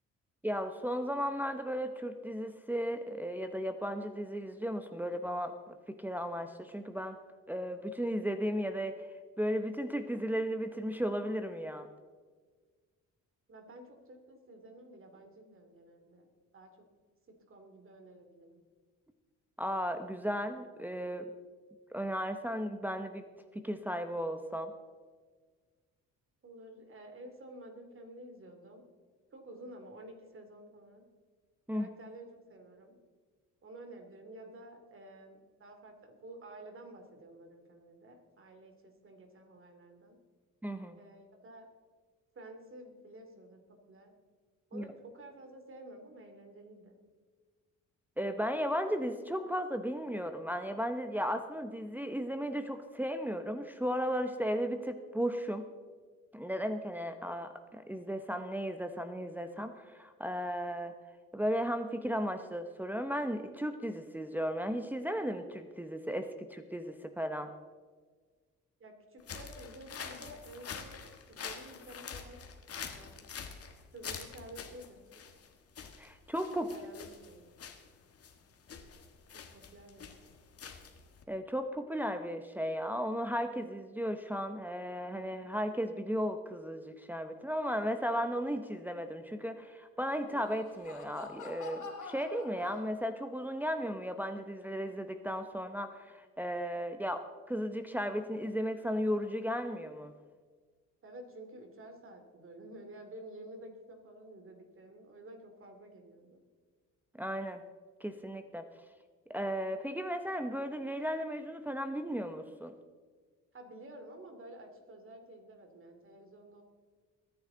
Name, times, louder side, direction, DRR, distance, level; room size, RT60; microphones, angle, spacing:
voice 1, 0.4-7.2 7.5-11.9 19.6-21.3 21.9-23.2 23.5-24.7 31.7-31.9 40.6-41.0 44.7-44.9 48.2-55.6 56.3-60.9 61.3-67.5 75.8-76.7 81.3-100.1 107.1-107.6 108.0-108.7 109.3-112.7, equal, 5° right, 6 dB, 0.8 m, -35 dB
voice 2, 13.5-16.3 16.5-16.8 17.3-18.6 26.4-28.8 29.3-31.0 31.7-32.9 33.6-40.2 40.9-41.7 42.3-44.1 44.7-46.9 68.8-71.0 71.3-72.4 72.8-73.2 73.9-75.0 76.5-77.4 79.3-80.2 101.0-106.4 113.5-116.6, right 1 dB, 45° right, 5 dB, 2.7 m, -51 dB
sound 1, 69.2-81.2, left 6 dB, 50° left, 1.6 m, -46 dB
Laughter, 90.2-93.3, left 5 dB, 75° left, 2.7 m, -47 dB
21.5 x 10.0 x 3.9 m, 1.5 s
cardioid pair, 90°, 30 cm